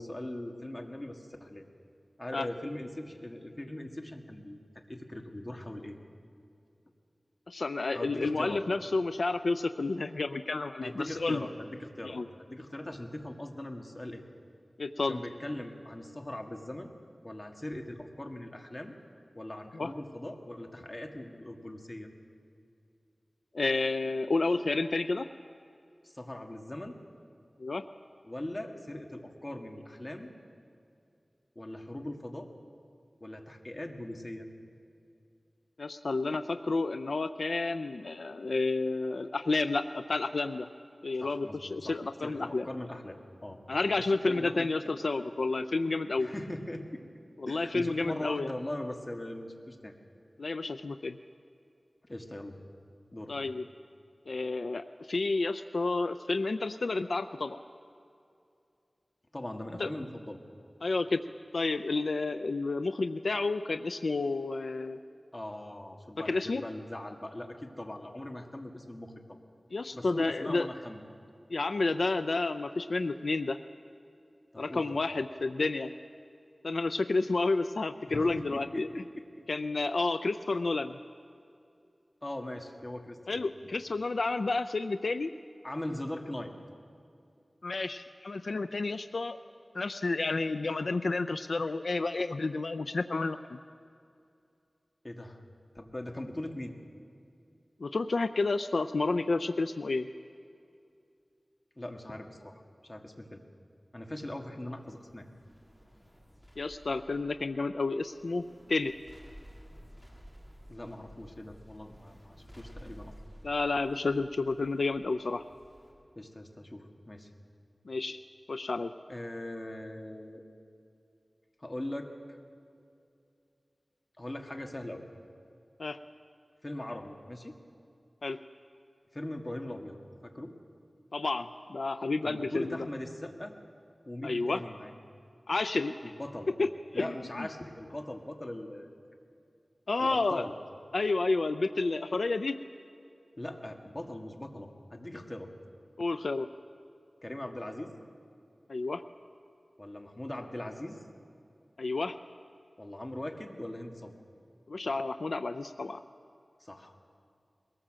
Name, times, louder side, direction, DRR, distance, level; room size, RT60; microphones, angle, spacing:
voice 1, 0.0-1.7 2.2-6.0 7.9-8.7 10.8-12.2 12.5-14.2 15.1-16.9 17.2-18.9 19.3-22.1 26.0-27.0 28.2-30.3 31.6-32.5 33.2-34.5 41.2-43.6 44.0-45.0 46.2-47.0 47.5-50.0 52.1-52.6 53.1-53.4 59.3-60.4 65.3-69.4 69.9-71.0 74.5-75.0 78.1-79.4 80.5-80.6 82.2-83.8 85.6-86.5 95.0-95.4 95.7-96.7 101.8-102.6 102.8-103.4 103.9-105.3 110.7-113.2 116.2-117.3 119.1-120.4 121.6-122.1 124.2-125.1 126.6-127.6 129.1-130.6 132.2-133.5 134.1-134.9 136.0-136.5 136.9-139.0 140.0-140.5 143.3-145.5 147.2-147.9 149.8-151.0 152.8-154.1 156.6-156.9, left 1 dB, 30° left, 3 dB, 2.0 m, -40 dB
voice 2, 7.5-11.5 12.0-12.3 14.8-15.2 19.7-19.9 23.5-25.3 27.6-27.8 35.8-40.7 41.0-42.7 43.7-46.3 47.4-48.5 50.4-51.2 53.3-53.6 54.3-57.6 59.8-59.9 60.8-61.2 61.5-65.0 66.2-66.6 69.7-70.7 71.5-73.6 74.6-75.9 76.6-78.9 79.5-81.0 83.3-85.3 87.6-89.4 89.7-93.6 97.8-100.1 106.6-108.4 108.7-108.9 113.4-115.4 117.9-118.2 118.5-118.9 125.8-126.0 128.2-128.4 131.1-132.8 134.2-134.6 135.5-136.0 136.6-136.7 136.9-137.5 139.9-140.4 140.9-142.6 146.0-146.5 148.7-149.0 151.8-152.2 154.7-156.0, left 3 dB, 85° left, 9 dB, 0.5 m, -30 dB
sound 1, 104.7-115.9, equal, ahead, 3.5 m, -54 dB
21.5 x 18.5 x 7.6 m, 2.5 s
wide cardioid pair, 70°, 0 cm